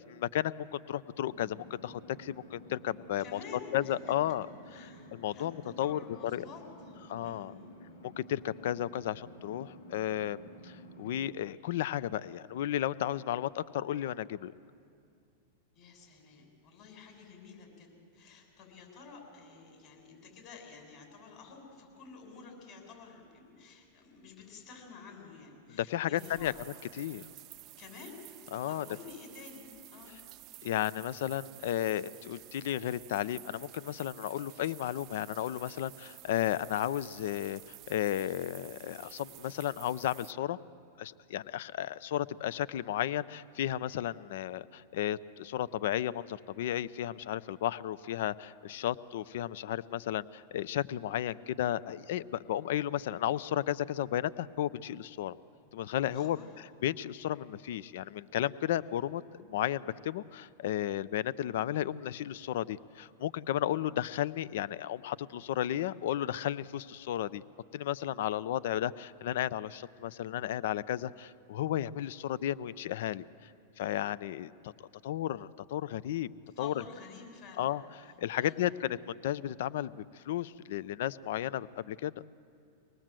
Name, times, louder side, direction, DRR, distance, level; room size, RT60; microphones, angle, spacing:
voice 1, 0.0-3.4 3.7-4.5 4.8-6.0 6.3-6.4 7.1-7.5 8.0-14.5 25.7-26.5 27.0-27.2 28.5-28.8 30.6-40.6 41.0-55.4 55.7-59.2 59.5-67.4 67.7-73.2 73.8-74.7 75.0-76.3 76.6-76.8 77.6-82.1, left 12 dB, 70° left, 18 dB, 0.5 m, -33 dB
sound 1, 1.2-11.3, equal, 85° left, 5.9 m, -52 dB
voice 2, 3.2-4.1 4.7-6.9 7.2-7.7 15.7-26.5 27.8-28.2 28.7-30.1 56.1-56.5 76.5-77.7 78.3-78.8, left 5 dB, 45° left, 2 dB, 7.1 m, -50 dB
sound 2, 26.2-40.3, right 17 dB, 45° right, 0.5 m, -52 dB
24.5 x 19.5 x 7.6 m, 2.4 s
hypercardioid pair, 115°, 0 cm